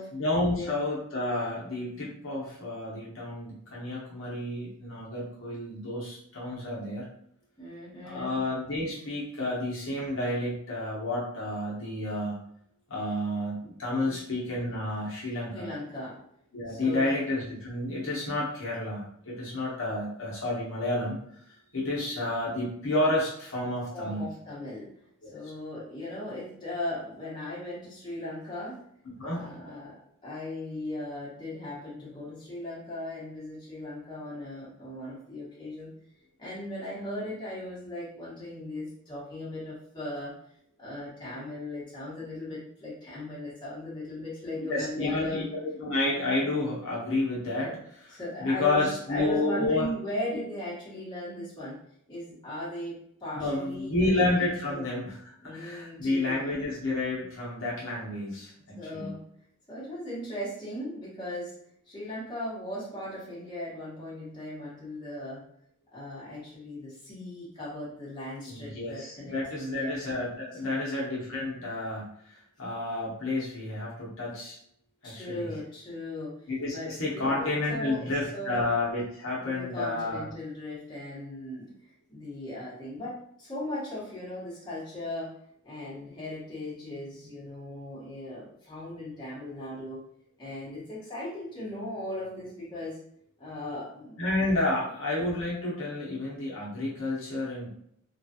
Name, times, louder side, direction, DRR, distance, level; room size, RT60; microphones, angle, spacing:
voice 1, 0.1-7.1 8.0-12.4 12.9-15.7 16.5-21.2 21.7-24.3 25.2-25.3 29.2-29.5 44.7-47.7 48.4-49.9 53.3-59.1 68.5-72.1 72.6-74.6 75.0-75.5 76.5-80.3 94.2-97.7, left 2 dB, 70° left, -5 dB, 0.9 m, -30 dB
voice 2, 7.6-8.4 13.6-13.7 14.0-14.2 15.5-16.2 16.7-17.1 23.9-24.9 25.3-28.8 29.2-35.9 36.4-40.4 40.8-45.5 47.6-47.7 48.1-51.8 52.1-54.9 55.4-56.6 58.8-59.2 59.7-61.5 61.9-65.5 65.9-70.0 70.6-70.9 75.0-76.4 76.7-78.7 79.4-85.3 85.6-90.0 90.4-93.0 93.4-94.2, left 1 dB, 20° left, -8 dB, 1.2 m, -38 dB
3.1 x 2.4 x 2.7 m, 0.68 s
head